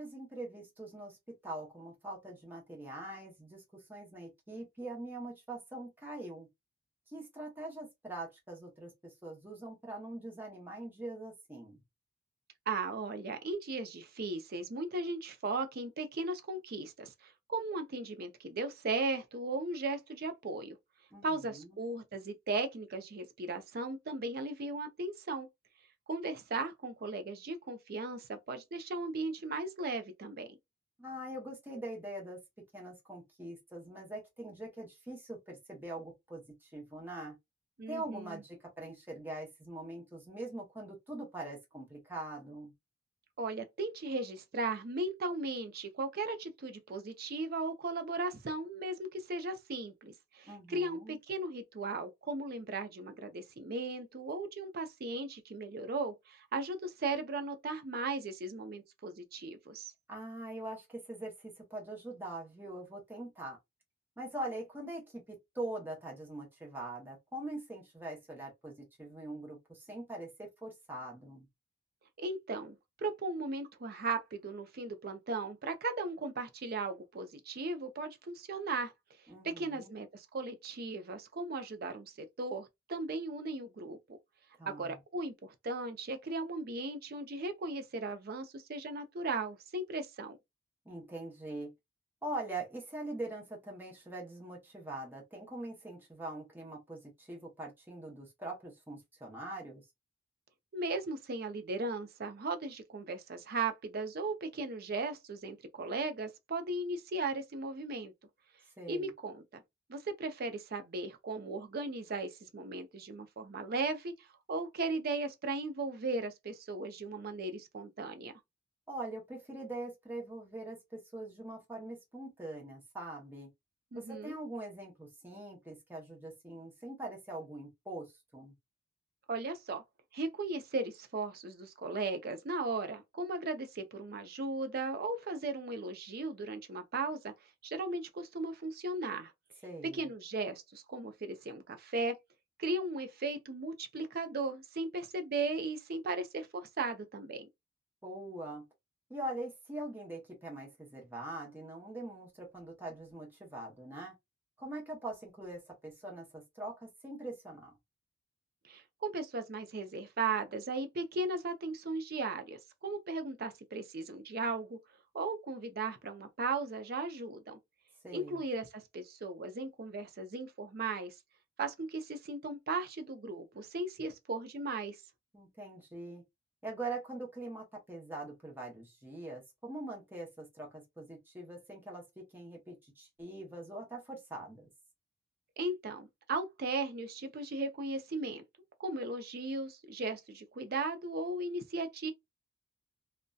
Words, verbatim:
Os imprevistos no hospital, como falta de materiais, discussões na equipe, a minha motivação caiu. Que estratégias práticas outras pessoas usam para não desanimar em dias assim? Ah, olha, em dias difíceis, muita gente foca em pequenas conquistas, como um atendimento que deu certo ou um gesto de apoio. Pausas Uhum. curtas e técnicas de respiração também aliviam a tensão. Conversar com colegas de confiança pode deixar o ambiente mais leve também. Ah, eu gostei da ideia das pequenas conquistas, mas é que tem dia que é difícil perceber algo positivo, né? Tem alguma Uhum. dica para enxergar esses momentos mesmo quando tudo parece complicado? Olha, tente registrar mentalmente qualquer atitude positiva ou colaboração, mesmo que seja simples. Criar um Uhum. pequeno ritual, como lembrar de um agradecimento ou de um paciente que melhorou, ajuda o cérebro a notar mais esses momentos positivos. Ah, eu acho que esse exercício pode ajudar, viu? Eu vou tentar. Mas olha, e quando a equipe toda está desmotivada, como incentivar esse olhar positivo em um grupo sem parecer forçado? Então, propor um momento rápido no fim do plantão para cada um compartilhar algo positivo pode funcionar. Pequenas Uhum, metas coletivas, como ajudar um setor, também unem o grupo. Agora, tá. o importante é criar um ambiente onde reconhecer avanços seja natural, sem pressão. Entendi. Olha, e se a liderança também estiver desmotivada, tem como incentivar um clima positivo partindo dos próprios funcionários? Mesmo sem a liderança, rodas de conversas rápidas ou pequenos gestos entre colegas podem iniciar esse movimento. E me Sei. conta, você prefere saber como organizar esses momentos de uma forma leve ou quer ideias para envolver as pessoas de uma maneira espontânea? Olha, eu prefiro ideias para envolver as pessoas de uma forma espontânea, sabe? Você tem Uhum. algum exemplo simples que ajude assim, sem parecer algo imposto? Olha só, reconhecer esforços dos colegas na hora, como agradecer por uma ajuda ou fazer um elogio durante uma pausa, geralmente costuma funcionar. Sei. Pequenos gestos, como oferecer um café, criam um efeito multiplicador, sem perceber e sem parecer forçado também. Boa. E olha, e se alguém da equipe é mais reservado e não demonstra quando está desmotivado, né? Como é que eu posso incluir essa pessoa nessas trocas sem pressionar? Com pessoas mais reservadas, aí pequenas atenções diárias, como perguntar se precisam de algo ou convidar para uma pausa, já ajudam. Sei. Incluir essas pessoas em conversas informais faz com que se sintam parte do grupo, sem se expor demais. Entendi. E agora, quando o clima está pesado por vários dias, como manter essas trocas positivas sem que elas fiquem repetitivas ou até forçadas? Então, alterne os tipos de reconhecimento, como elogios, gestos de cuidado ou iniciativas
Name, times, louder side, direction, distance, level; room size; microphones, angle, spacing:
voice 1, 0.0-6.5 7.1-11.8 21.1-21.7 31.0-32.4 32.7-37.3 37.9-42.7 50.5-51.2 60.1-63.6 64.2-71.5 79.3-80.0 84.6-85.0 90.9-91.7 92.2-99.8 108.8-109.1 118.9-123.5 123.9-128.5 139.6-140.1 148.0-148.6 149.1-154.1 154.6-157.7 168.0-168.4 175.3-176.2 176.6-184.7, right 2 dB, 10° right, 0.7 m, -43 dB
voice 2, 12.7-20.8 21.2-25.5 26.1-30.6 37.8-38.4 43.4-51.0 51.3-59.9 72.2-78.9 79.4-84.0 84.7-90.4 100.7-108.1 108.9-109.6 109.9-118.3 123.9-124.3 129.3-129.8 130.1-137.3 137.6-139.3 139.9-142.1 142.6-147.5 158.6-164.8 165.1-167.6 168.1-171.1 171.6-175.0 185.6-188.4 188.8-192.1, right 3 dB, 50° right, 0.5 m, -37 dB
2.6 x 2.1 x 2.2 m
head